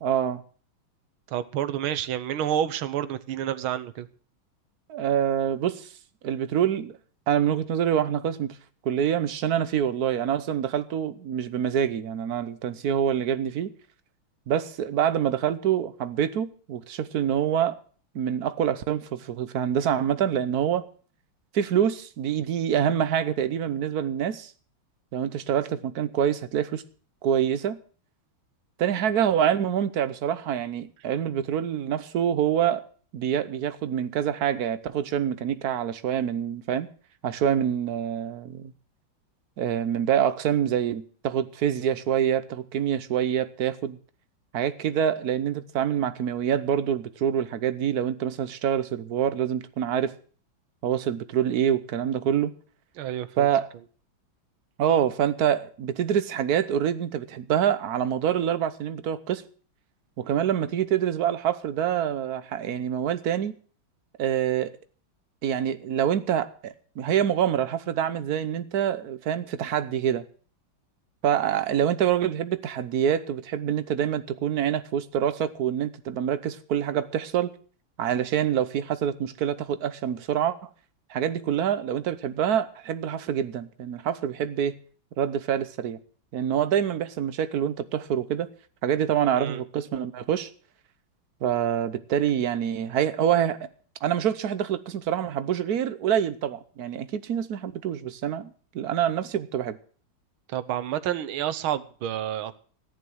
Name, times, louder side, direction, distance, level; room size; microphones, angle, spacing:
voice 1, 0.0-0.4 4.9-5.9 6.2-6.9 7.3-8.6 8.8-13.7 14.5-17.8 18.1-20.8 21.5-24.5 25.1-26.8 27.2-27.8 28.8-32.8 33.1-36.9 37.2-38.7 39.6-44.0 44.5-50.1 50.8-52.5 53.4-53.7 54.8-59.4 60.2-63.5 64.2-64.7 65.4-70.2 71.2-77.5 78.0-80.7 81.1-84.7 85.2-86.0 86.3-88.5 88.8-90.5 91.4-93.7 94.0-98.5 98.7-99.8, right 9 dB, 60° right, 1.2 m, -26 dB
voice 2, 1.3-4.1 53.0-53.5 89.3-89.6 100.5-102.5, right 11 dB, 90° right, 1.7 m, -29 dB
14.0 x 10.5 x 6.3 m
omnidirectional pair, 2.2 m